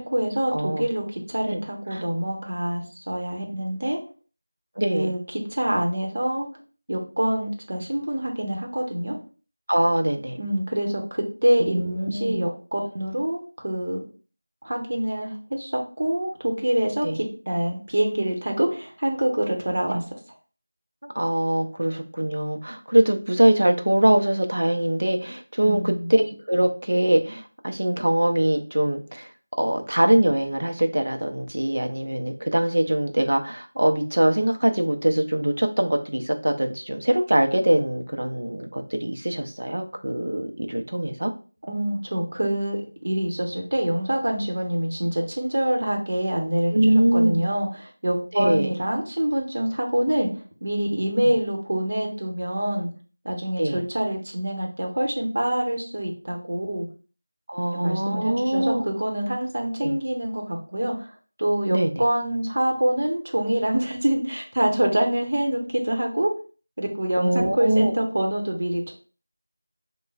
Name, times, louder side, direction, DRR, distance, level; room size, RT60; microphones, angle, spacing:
voice 1, 0.0-4.0 4.9-5.2 5.5-6.5 6.9-9.2 10.4-14.0 14.6-20.0 25.6-26.1 41.7-50.3 50.6-52.9 53.2-56.9 57.7-61.1 61.4-66.3 66.8-68.9, right 1 dB, 45° right, 1 dB, 1.1 m, -26 dB
voice 2, 0.5-0.8 1.4-1.6 1.9-2.1 4.8-5.1 9.7-10.4 11.6-12.4 17.0-17.2 19.9-20.0 21.1-29.3 29.6-41.3 46.7-47.5 48.3-48.7 51.2-51.3 53.6-53.8 57.5-58.9 59.8-60.0 61.7-61.9 67.2-67.9, right 1 dB, 65° right, 5 dB, 0.7 m, -23 dB
6.2 x 2.3 x 2.4 m, 0.37 s
figure-of-eight pair, 175°, 0 cm